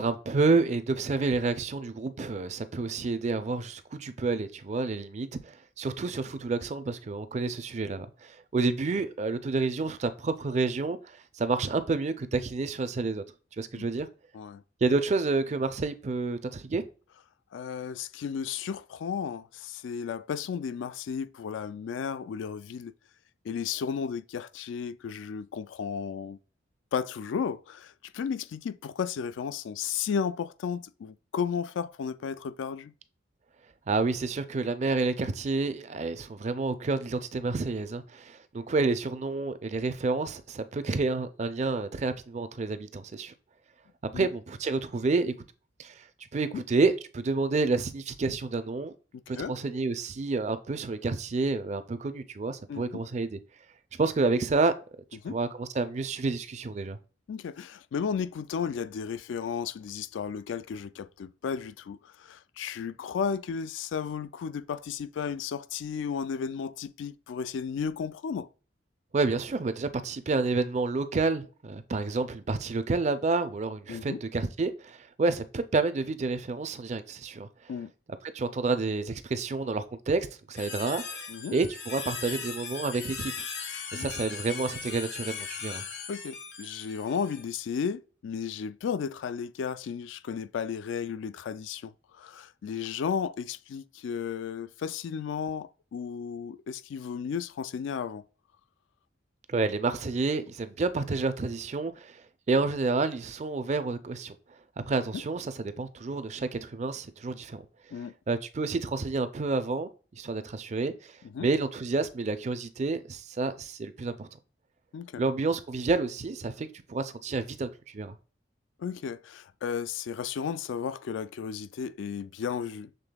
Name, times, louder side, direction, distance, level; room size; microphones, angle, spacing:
voice 1, 0.0-13.2 13.6-14.1 14.8-16.8 33.9-43.3 44.1-45.3 45.8-46.1 46.3-48.9 49.3-53.4 53.9-54.7 55.3-57.0 69.1-77.7 78.3-81.2 81.5-83.4 83.9-85.8 99.5-104.4 104.8-107.6 108.3-114.3 115.2-118.1, right 3 dB, 40° right, 0.4 m, -29 dB
voice 2, 17.5-22.9 23.4-26.4 26.9-32.9 44.1-44.3 46.5-46.6 49.1-49.5 52.7-53.0 55.2-55.4 57.3-68.5 73.9-74.2 77.7-77.9 81.3-81.6 83.9-84.1 86.1-98.2 105.1-105.2 107.9-108.1 111.2-111.5 114.9-115.2 118.8-122.9, left 7 dB, 90° left, 0.3 m, -34 dB
sound 1, 80.6-87.4, left 5 dB, 65° left, 0.8 m, -38 dB
6.7 x 3.5 x 2.2 m
head